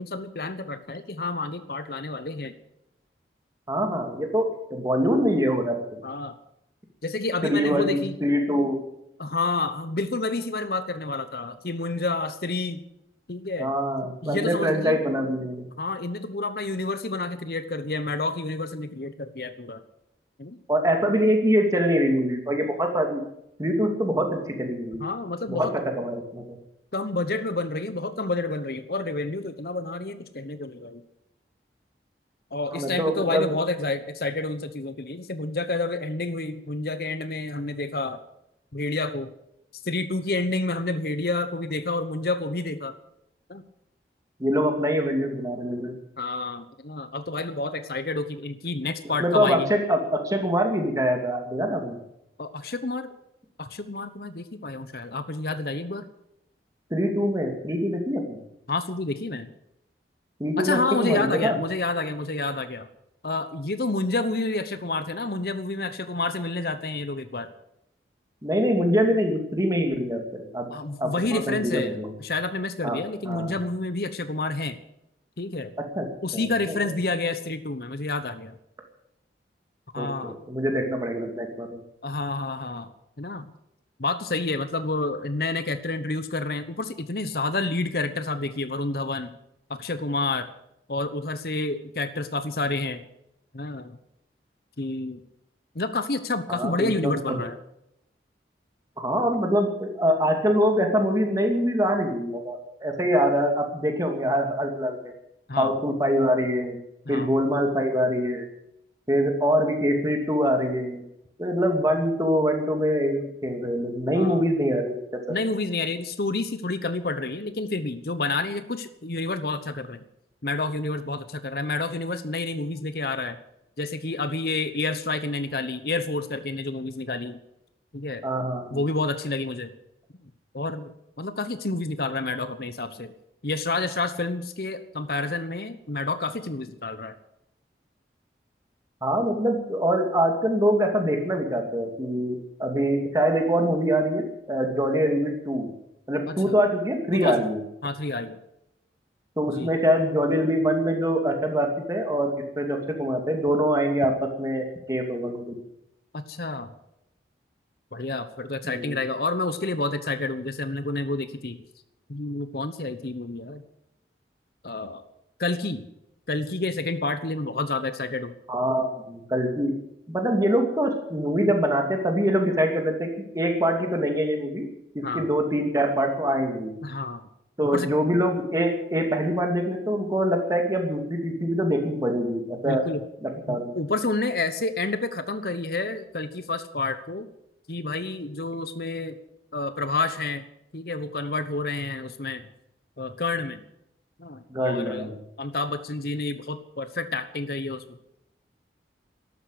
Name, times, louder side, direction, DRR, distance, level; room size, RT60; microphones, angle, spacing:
voice 1, 0.0-2.5 6.0-6.3 7.0-8.2 9.2-12.8 13.3-13.7 14.2-15.0 15.8-19.8 20.4-20.6 25.0-25.7 26.9-31.0 32.5-38.2 38.7-39.3 39.8-42.9 43.5-43.6 46.2-49.7 52.4-53.1 53.6-56.0 58.7-59.5 60.6-62.9 63.2-67.5 70.7-74.8 75.4-75.7 76.2-78.6 79.9-80.4 82.0-82.9 83.2-83.5 84.0-89.3 89.7-90.5 90.9-93.0 93.5-94.0 94.8-95.2 95.7-97.6 105.5-105.7 107.1-107.3 114.1-114.4 115.3-120.0 120.4-123.4 123.8-127.4 127.9-128.2 128.7-129.7 130.5-130.9 131.2-133.1 133.4-137.1 146.3-146.5 147.1-147.4 147.8-148.4 149.5-149.7 156.1-156.7 157.9-161.6 162.1-163.6 164.6-165.0 165.4-165.9 166.3-168.3 175.0-175.2 176.8-177.2 177.6-177.9 182.6-183.0 183.5-187.3 187.7-189.2 189.5-190.4 190.7-192.5 193.0-193.6 194.2-198.0, left 3 dB, 55° left, 12 dB, 1.0 m, -29 dB
voice 2, 3.7-6.0 7.4-8.8 13.6-15.6 20.7-23.2 23.6-25.0 25.5-26.4 32.7-33.5 44.4-45.9 49.2-52.0 56.9-58.4 60.4-61.6 68.4-70.7 71.0-72.1 72.8-73.0 73.3-73.5 75.8-76.1 76.3-76.9 80.0-81.8 96.5-97.4 99.0-105.0 105.6-106.8 107.1-108.4 109.1-111.0 111.4-115.0 115.3-115.4 128.2-128.8 139.0-145.7 146.1-147.6 149.4-154.1 154.4-155.5 158.7-158.9 168.5-169.7 170.1-173.1 173.3-174.7 174.9-176.8 177.6-182.8 183.2-183.7 194.5-195.1, equal, 20° right, 3 dB, 2.6 m, -24 dB
13.5 x 12.0 x 8.2 m, 0.81 s
head